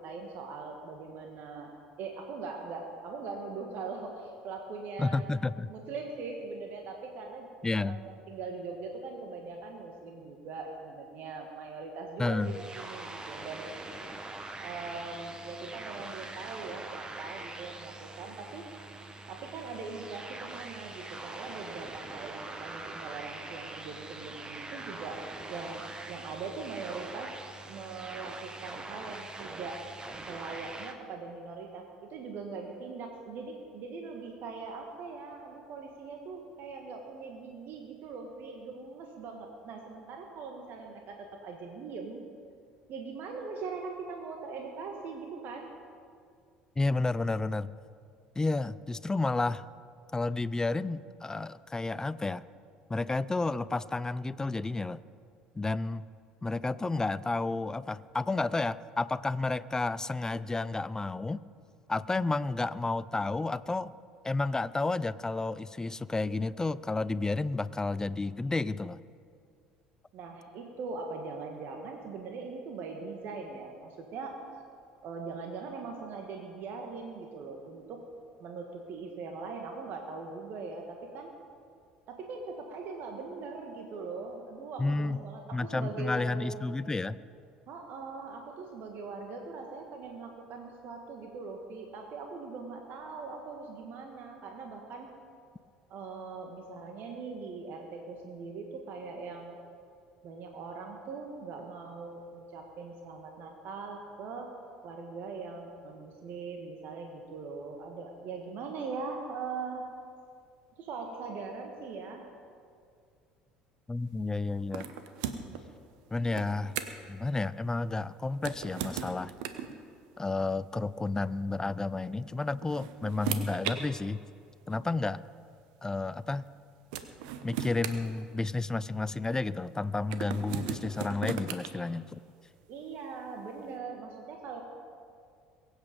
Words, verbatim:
lain soal bagaimana eh aku nggak nggak aku nggak nuduh kalau pelakunya Muslim sih sebenarnya, tapi karena orang yeah. yang tinggal di Jogja tuh kan kebanyakan Muslim juga sebenarnya, mayoritas juga uh. sih gitu. Dan eh, ya kita memang belum tahu ya siapa gitu yang melakukan, tapi tapi kan ada indikasi kemana gitu, karena beberapa hal yang intoleransi yang terjadi terjadi itu juga yang yang ada tuh mayoritas melakukan hal yang tidak selayaknya kepada minoritas, itu juga nggak ditindak. Jadi jadi lebih kayak apa ya, polisinya tuh kayak nggak punya gigi gitu loh, Vi, gemes banget. Nah sementara kalau misalnya mereka tetap aja diem, ya gimana masyarakat kita mau teredukasi gitu kan? Iya benar benar benar. Iya justru malah kalau dibiarin uh, kayak apa ya, mereka itu lepas tangan gitu jadinya loh. Dan mereka tuh nggak tahu apa, aku nggak tahu ya, apakah mereka sengaja nggak mau atau emang nggak mau tahu atau emang nggak tahu aja kalau isu-isu kayak gini tuh kalau dibiarin bakal jadi gede gitu loh. Nah itu apa jangan-jangan sebenarnya ini tuh by design ya, maksudnya uh, jangan-jangan emang sengaja dibiarin gitu loh untuk menutupi isu yang lain. Aku nggak tahu juga ya, tapi kan tapi kan tetap aja nggak bener gitu loh. Aduh aku hmm, banget. Aku macam pengalihan isu gitu ya. Uh-uh, aku tuh sebagai warga tuh rasanya pengen melakukan sesuatu gitu loh, Vi, tapi aku juga nggak tahu aku harus gimana, karena bahkan uh, misalnya nih di R T ku sendiri tuh kayak yang banyak orang tuh nggak mau ucapin selamat Natal ke warga yang Muslim misalnya gitu loh. Ada ya gimana ya, uh, itu soal kesadaran sih ya. Hmm, iya iya iya. Cuman ya gimana ya, emang agak kompleks ya masalah uh, kerukunan beragama ini. Cuman aku memang nggak ngerti sih kenapa nggak uh, apa mikirin bisnis masing-masing aja gitu tanpa mengganggu bisnis orang lain gitu istilahnya.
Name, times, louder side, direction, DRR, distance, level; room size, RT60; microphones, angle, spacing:
voice 1, 0.0-5.3 5.7-7.5 7.7-13.6 14.5-18.7 19.3-25.8 26.1-27.3 27.7-29.8 30.3-42.2 42.9-45.7 70.1-74.4 75.0-78.0 78.4-81.3 82.1-86.8 87.7-95.1 95.9-99.6 100.2-104.5 104.8-109.9 110.8-112.2 132.7-134.6, right 4 dB, 55° right, 2 dB, 1.6 m, -41 dB
voice 2, 5.0-5.7 7.6-8.0 12.2-12.5 46.8-47.7 48.4-49.7 50.1-52.5 52.9-55.0 55.6-56.0 56.4-61.4 61.9-63.9 64.2-69.0 84.8-85.2 85.5-87.2 113.9-114.9 116.1-116.7 117.1-119.3 120.2-124.2 124.7-125.2 125.8-126.4 127.4-132.2, left 3 dB, 15° left, 17 dB, 0.5 m, -31 dB
sound 1, 12.3-31.0, right 2 dB, 20° right, 1.4 m, -43 dB
sound 2, 114.7-115.6 116.4-117.1 118.3-119.7 121.0-121.2 122.3-123.8 124.7-124.8 126.5-126.6 126.9-128.8 130.1-131.7, right 9 dB, 70° right, 0.9 m, -37 dB
22.5 x 8.3 x 5.2 m, 2.3 s
hypercardioid pair, 65°, 4 cm